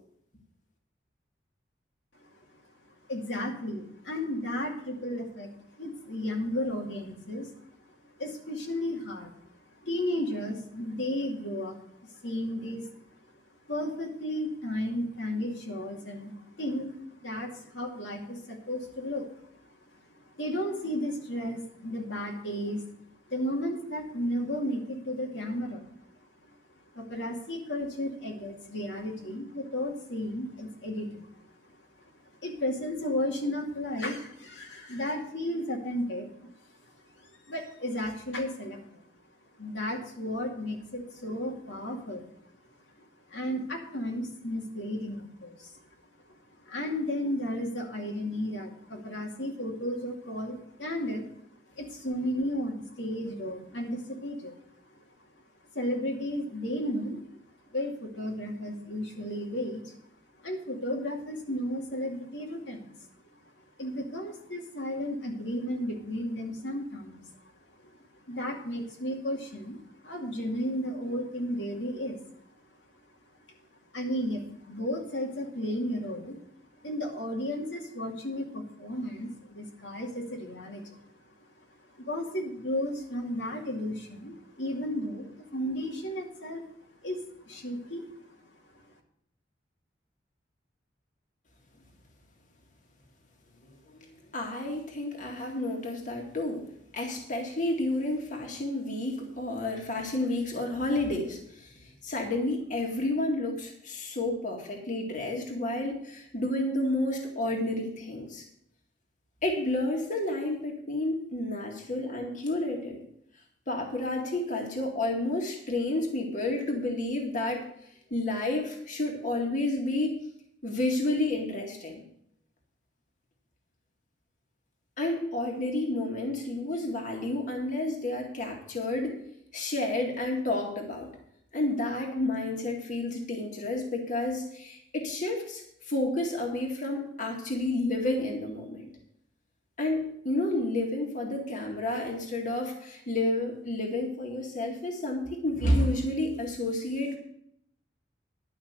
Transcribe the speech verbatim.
Exactly, and that ripple effect hits younger audiences especially hard. Teenagers, they grow up seeing these perfectly timed candid shows and think that's how life is supposed to look. They don't see the stress, the bad days, the moments that never make it to the camera. Paparazzi culture edits reality without seeing it's edited. It presents a version of life that feels authentic but is actually selective. That's what makes it so powerful and at times misleading, of course. And then there is the irony that paparazzi photos are called candid, it's so many on stage or anticipated. Celebrities they know where photographers usually wait, and photographers know celebrity routines. It becomes this silent agreement between them sometimes. That makes me question how genuine the whole thing really is. I mean, if both sides are playing a role, then the audience is watching a performance disguised as a reality. Gossip grows from that illusion, even though the foundation itself is shaky. I think I have noticed that too, especially during fashion week or fashion weeks or holidays. Suddenly, everyone looks so perfectly dressed while doing the most ordinary things. It blurs the line between natural and curated. Paparazzi culture almost trains people to believe that life should always be visually interesting, and ordinary moments lose value unless they are captured, shared, and talked about. And that mindset feels dangerous because it shifts focus away from actually living in the moment. And you know, living for the camera instead of live, living for yourself is something we usually associate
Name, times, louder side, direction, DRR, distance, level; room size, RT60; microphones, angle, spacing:
voice 1, 3.1-5.5 5.8-7.5 8.2-9.3 9.8-11.8 12.0-13.0 13.7-19.3 20.2-22.8 23.3-25.8 26.4-26.5 26.9-31.3 31.6-31.7 32.4-36.5 37.2-39.0 39.6-42.3 43.3-45.7 46.7-51.2 51.7-54.5 55.7-57.2 57.7-59.9 60.4-63.0 63.8-67.3 68.3-72.2 73.9-76.4 76.8-81.0 82.0-86.6 87.0-88.1, left 1 dB, 85° left, 0 dB, 2.4 m, -33 dB
voice 2, 93.9-96.7 96.9-108.4 109.4-113.0 113.7-117.7 118.1-120.2 120.6-122.0 125.0-129.2 129.5-131.1 131.5-138.9 139.8-147.2, left 2 dB, 45° left, 1 dB, 2.1 m, -30 dB
11.5 x 5.9 x 8.0 m, 0.71 s
head